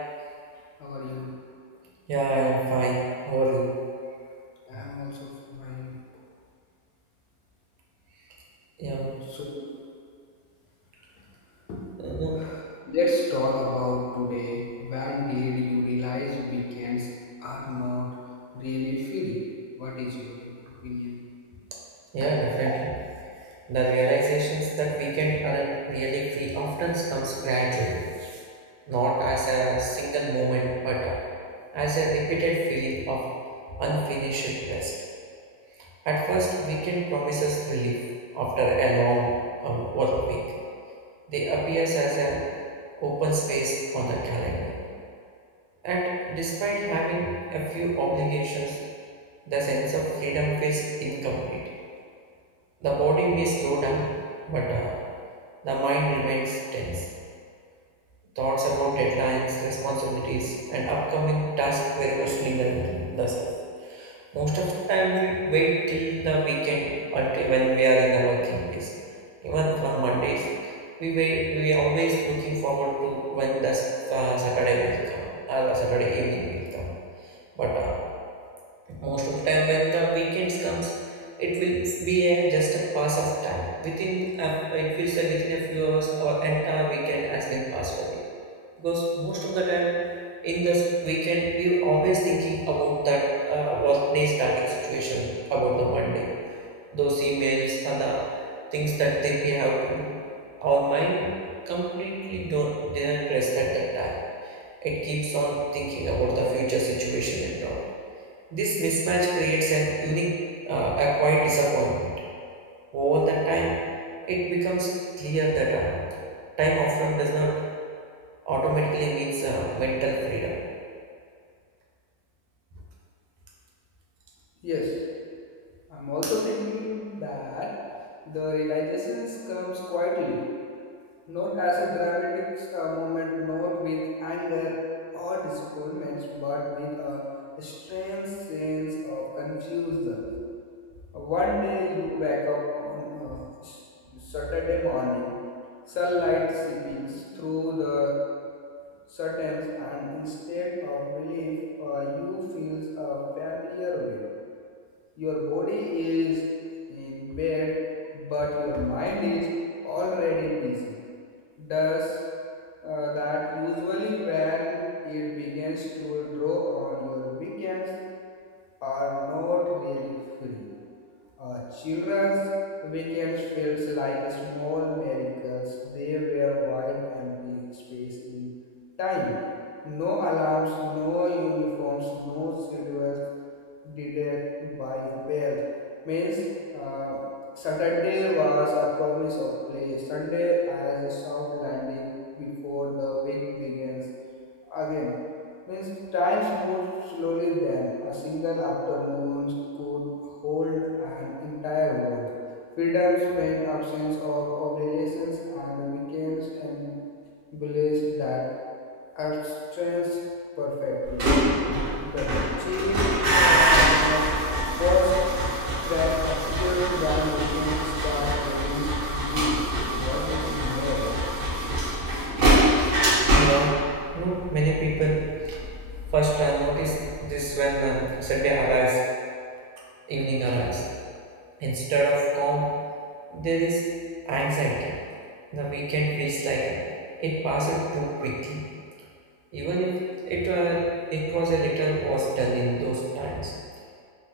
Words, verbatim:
How are you? Yeah, I'm fine. How are you? I'm also fine. Yeah, so uh, Let's talk about today. When did you realize weekends are not really free? What is your opinion? yeah, definitely. The realizations that weekend aren't really free often comes gradually, not as a single moment, but uh, as a repeated feeling of unfinished rest. At first, weekend promises relief after a long um, work week. They appears as an open space on the calendar. And despite having a few obligations, the sense of freedom feels incomplete. The body may slow down, but uh, the mind remains tense. Thoughts about deadlines, responsibilities, and upcoming tasks very much linger the self. Most of the time, we wait till the weekend until when we are in the working days. Even from Mondays, we wait. We are always looking forward to when the uh, Saturday will come, or the Saturday evening will come. But uh, most of the time when the weekends comes, it will be a, just a pass of time within uh, it feels like within a few hours or entire weekend has been passed away, because most of the time in this weekend we always thinking about that uh, work day starting situation about the Monday, those emails and the things that they we have to do. Our mind completely don't dare rest at that time. It keeps on thinking about the future situation and all. This mismatch creates an unique, uh, a quiet disappointment. Over the time, it becomes clear that uh, time often does not automatically means uh, mental freedom. Yes, I'm also thinking that the realizations comes quietly, not as a dramatic uh, moment, not with anger or disappointments, but with a strange sense of confusion. One day you wake up on a s- Saturday morning, sunlight seeps through the curtains, and instead of relief, uh, you feel a familiar weight. Your body is in bed, but your mind is already busy. Does uh, that usually when it begins to draw on your weekends are not really free. Uh, children's weekends feels like a small miracles. They were wide empty space in time. No alarms, no uniforms, no schedules delayed by bells. Means uh, Saturday was a promise of play. Sunday as a soft landing before the week begins again. Means times moved slowly then. A single afternoon could hold an entire world. Freedoms meant absence of obligations and weekends embellished that absence perfectly. The chief uh, was that appeared when weekends start feeling deep. What do you think more about it? Yeah, you know, many people first uh, notice this when uh, Sunday arrives, evening arrives. Instead of calm, there is anxiety. The weekend feels like it passes too quickly. Even if it, uh, it was a little was done in those times.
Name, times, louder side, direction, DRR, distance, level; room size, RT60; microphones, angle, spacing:
voice 1, 0.8-1.3 4.7-5.9 9.3-9.6 11.7-11.8 12.4-12.6 12.9-17.1 17.4-18.1 18.5-19.4 19.8-20.5 20.8-21.1 124.6-125.0 125.9-127.7 128.3-130.4 131.3-134.7 135.1-137.2 137.6-140.3 141.1-143.8 144.1-145.3 145.9-148.1 149.1-154.2 155.2-156.4 156.9-157.7 158.1-159.5 159.8-161.0 161.6-162.2 162.8-167.9 168.8-170.6 171.4-172.5 172.8-178.5 179.0-179.3 179.8-183.2 183.8-185.6 186.0-186.5 186.7-187.2 187.5-192.1 192.4-194.0 194.7-195.1 195.7-202.3 202.8-207.0 207.5-208.5 209.2-210.2 210.6-211.3 212.0-212.3 212.6-213.0 213.4-214.3 214.8-215.1 215.8-219.6 219.9-221.2, left 2 dB, 85° left, -3 dB, 1.4 m, -28 dB
voice 2, 2.1-3.7 8.8-9.1 12.0-12.5 22.1-22.9 23.7-28.4 28.9-31.2 31.7-33.2 33.8-34.9 36.1-38.0 38.3-39.3 39.6-40.4 41.3-42.4 43.0-44.8 45.8-48.8 49.5-51.6 52.8-54.1 54.5-55.0 55.6-57.1 58.4-63.5 63.8-68.9 69.4-70.7 71.0-73.8 74.1-76.9 77.6-78.0 78.9-88.2 88.8-89.9 90.4-96.3 96.9-98.5 98.7-100.1 100.6-101.3 101.7-104.2 104.4-107.8 108.5-110.3 110.6-112.1 112.9-113.8 114.3-114.9 115.2-116.1 116.6-117.6 118.5-120.6 126.2-126.3 147.1-147.2 223.3-225.6 226.1-229.0 230.1-230.8 231.6-232.7 233.3-233.8 234.3-235.0 235.5-236.8 237.2-238.7 239.5-240.0 240.3-240.8 241.1-243.5, right 2 dB, 85° right, -2 dB, 1.3 m, -25 dB
sound 1, 211.0-228.0 228.3-228.8, right 1 dB, 60° right, 1.2 m, -24 dB
3.3 x 2.4 x 2.8 m, 2.3 s
omnidirectional pair, 2.1 m